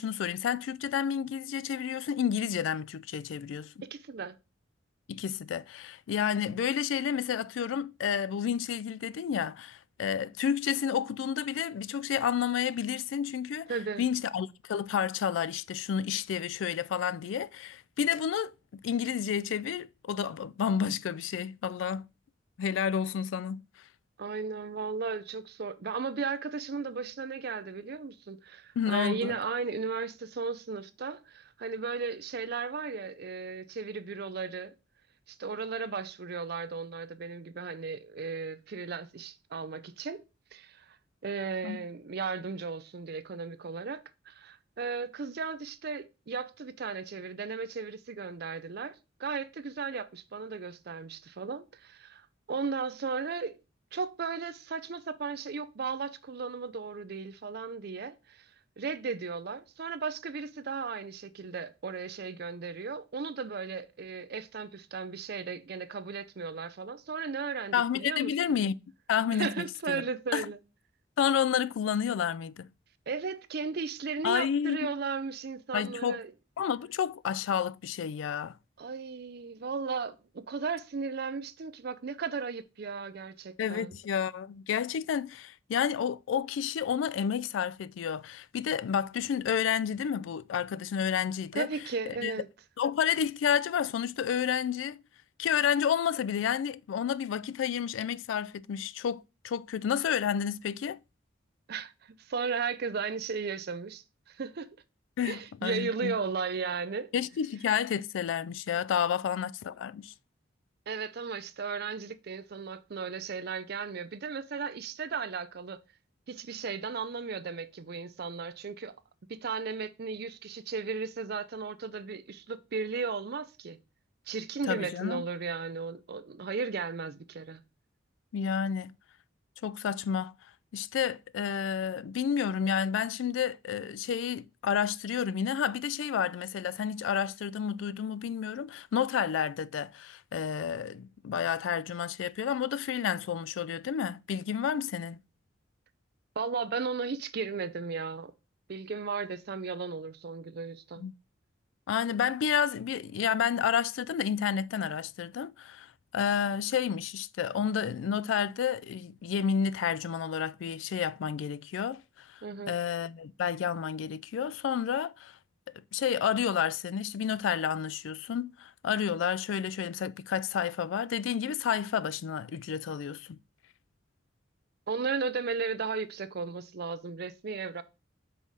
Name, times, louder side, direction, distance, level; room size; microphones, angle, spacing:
voice 1, 0.0-3.8 5.1-13.7 14.0-18.5 18.8-22.0 22.6-23.6 28.8-29.4 41.6-41.8 67.7-68.8 69.1-69.5 69.9-70.0 70.3-70.5 71.2-72.7 74.2-74.9 75.7-76.2 76.6-78.6 83.6-91.7 92.1-92.3 92.8-95.0 95.4-101.0 105.2-106.1 107.1-110.1 124.7-125.2 128.3-128.9 129.6-130.3 130.7-145.2 151.0-151.1 151.9-155.9 156.1-165.4 165.9-173.4, left 8 dB, 80° left, 0.3 m, -30 dB
voice 2, 3.8-4.4 13.7-14.1 24.2-34.7 35.3-40.2 40.5-41.0 41.2-53.6 53.9-58.5 58.8-68.7 69.3-70.6 73.1-76.3 78.8-84.0 91.5-92.5 101.7-104.7 105.2-107.1 110.9-115.8 116.3-119.0 119.3-123.8 124.3-127.6 146.4-148.3 148.7-151.0 162.4-162.8 174.9-177.8, right 5 dB, 55° right, 0.5 m, -35 dB
5.5 x 4.1 x 4.7 m
head